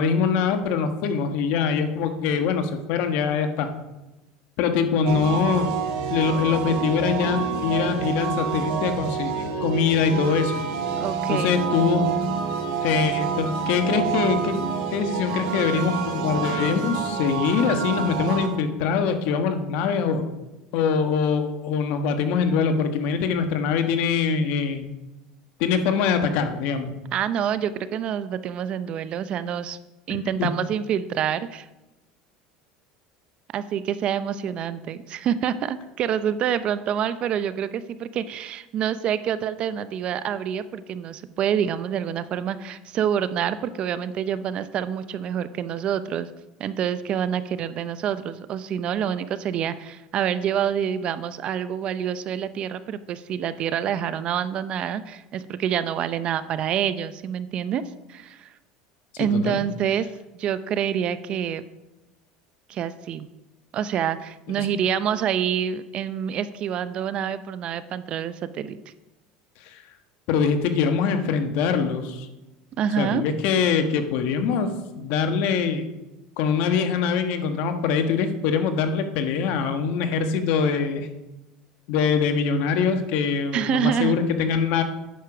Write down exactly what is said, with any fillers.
no dijimos nada, pero nos fuimos y ya, y es como que, bueno, se fueron, ya, ya está. Pero tipo, no, el, el objetivo era ya ir, a, ir al satélite a conseguir comida y todo eso. Okay. Entonces tú, eh, ¿qué crees que, qué, qué decisión crees que deberíamos, deberíamos seguir así, nos metemos de infiltrados, esquivamos las naves o, o, o, o nos batimos en duelo? Porque imagínate que nuestra nave tiene, eh, tiene forma de atacar, digamos. Ah, no, yo creo que nos batimos en duelo, o sea, nos intentamos infiltrar, así que sea emocionante, que resulte de pronto mal, pero yo creo que sí, porque no sé qué otra alternativa habría, porque no se puede, digamos, de alguna forma sobornar, porque obviamente ellos van a estar mucho mejor que nosotros, entonces, ¿qué van a querer de nosotros? O si no, lo único sería haber llevado, digamos, algo valioso de la Tierra, pero pues si la Tierra la dejaron abandonada, es porque ya no vale nada para ellos, ¿sí me entiendes? Sí, entonces, totalmente. Yo creería que, que así. O sea, nos iríamos ahí en, esquivando nave por nave para entrar al satélite. Pero dijiste que íbamos a enfrentarlos. Ajá. O sea, ¿crees que, que podríamos darle, con una vieja nave que encontramos por ahí, ¿tú crees que podríamos darle pelea a un ejército de, de, de millonarios que más seguro es que tengan una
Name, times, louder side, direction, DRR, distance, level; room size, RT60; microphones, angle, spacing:
voice 1, 0.0-3.7 4.6-5.7 6.1-10.7 11.3-12.1 12.8-14.5 14.9-20.2 20.7-24.9 25.6-26.9 30.4-30.5 59.1-59.6 64.6-64.7 69.6-69.8 70.3-72.3 73.0-74.7 75.0-75.8 76.4-81.1 81.9-84.8, left 6 dB, 65° left, 7 dB, 1.3 m, -23 dB
sound 1, 5.0-18.5, right 6 dB, 70° right, 2.2 m, -28 dB
voice 2, 11.0-11.6 27.1-29.8 30.1-31.7 33.5-46.3 46.6-57.8 58.1-58.5 59.2-60.1 60.3-61.6 62.7-63.3 63.7-68.8 72.8-73.2 83.5-84.2, right 9 dB, 45° right, 14 dB, 0.6 m, -27 dB
9.2 x 6.5 x 6.0 m, 1.0 s
supercardioid pair, 115°, 2 cm